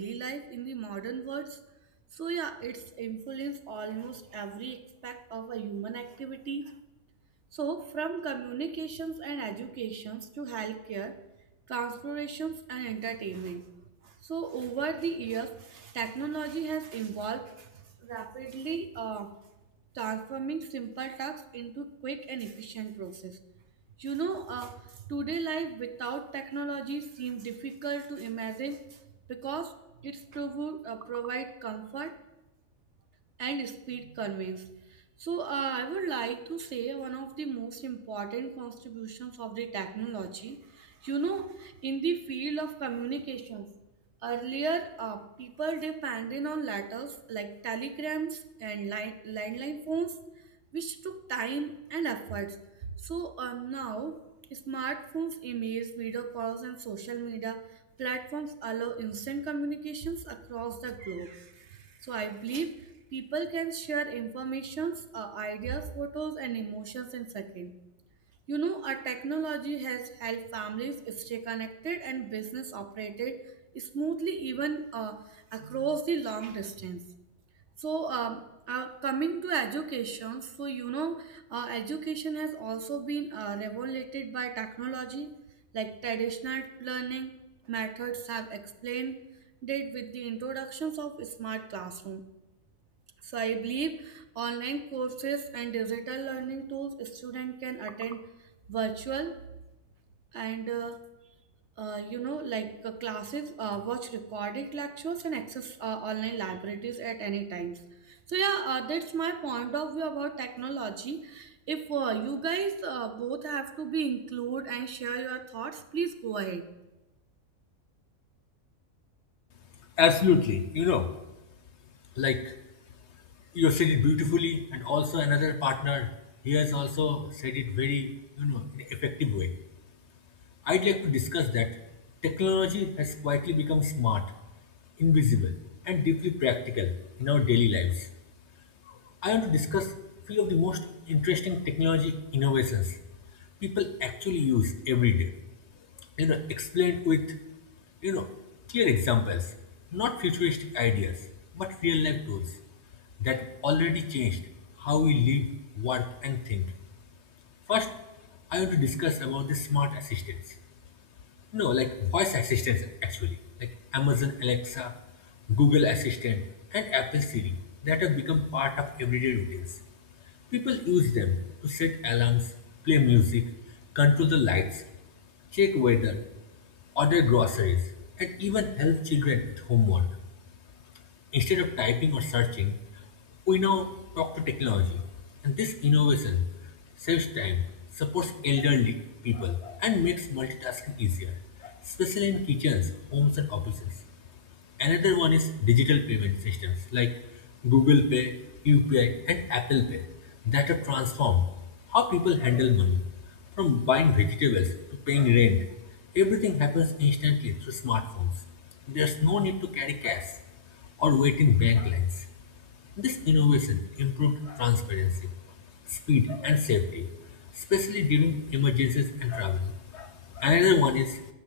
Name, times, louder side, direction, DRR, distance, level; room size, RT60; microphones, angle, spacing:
voice 1, 0.0-1.6 2.1-6.7 7.5-11.2 11.7-13.6 14.0-17.7 18.0-19.3 19.9-23.4 24.0-29.0 29.3-29.7 30.0-32.2 33.4-43.7 44.2-50.2 50.7-54.2 54.5-67.7 68.5-77.0 77.8-85.3 85.7-87.4 87.7-89.3 89.6-92.2 93.2-98.3 98.7-99.4 100.3-101.0 101.8-116.6, right 6 dB, 60° right, 10 dB, 0.9 m, -34 dB
voice 2, 120.0-121.1 122.2-122.5 123.5-126.1 126.4-128.1 128.4-129.5 130.7-131.7 132.2-134.2 135.0-135.5 135.8-136.9 137.2-138.1 139.2-139.9 140.3-140.8 141.1-143.0 143.6-145.3 146.2-147.3 148.0-148.3 148.7-149.5 149.9-151.2 151.5-152.5 153.2-154.4 154.8-155.5 155.8-156.7 157.7-157.9 158.5-160.5 161.5-164.9 165.5-166.4 166.7-167.5 167.8-169.7 170.5-171.4 171.6-172.5 172.8-173.4 174.0-174.8 175.5-176.2 177.0-177.8 178.2-179.4 179.7-180.1 181.3-182.8 183.5-183.9 184.2-185.1 185.4-186.4 187.0-187.7 188.0-189.0 189.2-193.9 194.8-197.1 197.6-198.3 198.6-200.1 200.4-201.5 201.9-203.0 203.6-204.7 205.1-205.7 206.1-208.3 208.9-210.4 211.0-212.3 213.0-215.3 215.9-217.1 217.5-221.3, left 6 dB, 60° left, 12 dB, 0.9 m, -25 dB
10.5 x 6.4 x 7.8 m, 1.0 s
omnidirectional pair, 1.5 m